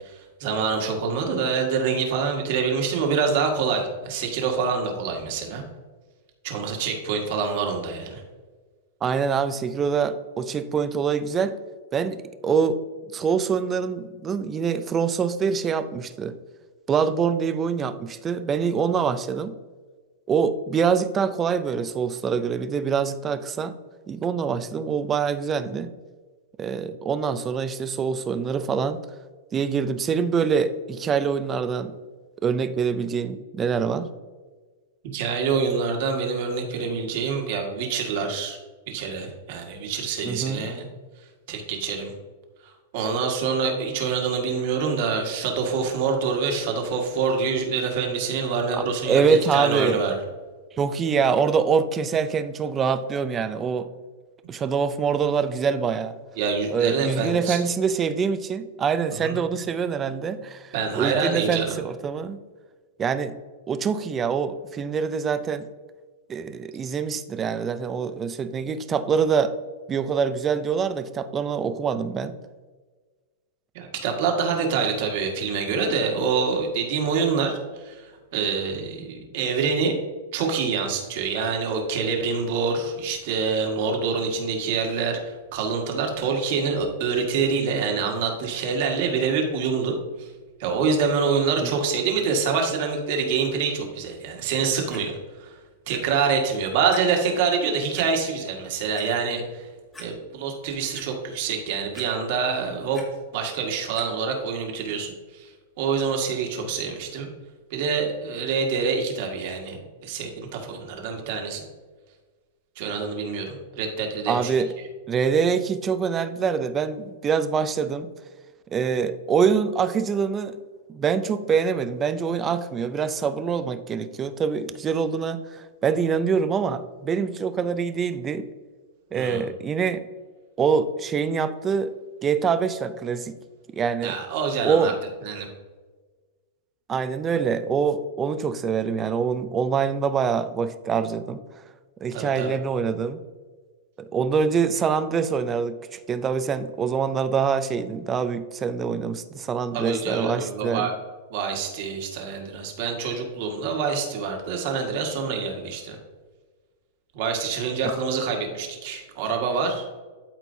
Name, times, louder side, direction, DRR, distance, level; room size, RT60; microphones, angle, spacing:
voice 1, 0.0-5.6 6.4-8.2 35.1-38.6 38.9-40.9 41.5-42.1 42.6-50.1 56.4-57.6 59.2-59.4 60.7-61.7 73.7-79.9 80.3-90.3 90.6-95.6 95.9-99.7 100.0-103.0 103.3-105.5 105.8-107.3 107.7-111.6 112.7-114.5 129.1-129.4 134.0-134.9 135.2-135.5 142.1-142.6 149.7-150.9 151.3-156.0 157.1-160.0, right 5 dB, 50° right, 2 dB, 1.6 m, -26 dB
voice 2, 9.0-11.6 11.9-12.2 12.4-12.8 13.1-16.3 16.9-19.6 20.3-23.7 24.1-25.9 26.6-29.0 29.5-32.0 32.4-34.1 40.3-40.7 48.7-50.0 50.8-53.9 54.5-56.2 56.7-62.4 63.0-63.3 63.7-65.7 66.3-69.5 69.9-72.3 91.6-91.7 114.3-114.7 115.1-118.1 118.7-120.6 120.9-128.5 129.1-130.0 130.6-131.9 132.2-133.4 133.7-134.1 134.6-135.0 136.9-141.4 142.0-143.2 144.0-145.8 146.1-150.9, right 6 dB, 15° right, 11 dB, 0.4 m, -25 dB
Clock, 94.9-95.0 95.9-96.0 96.4-96.5 96.9-97.0 97.9-98.1 98.7-99.0 99.6-99.7 99.9-100.1 100.5-101.1 101.9-102.5 102.7-103.1 103.9-104.1 104.8-104.9, left 2 dB, 10° left, 1.2 m, -44 dB
12.0 x 4.4 x 2.7 m, 1.4 s
supercardioid pair, 160°, 0 cm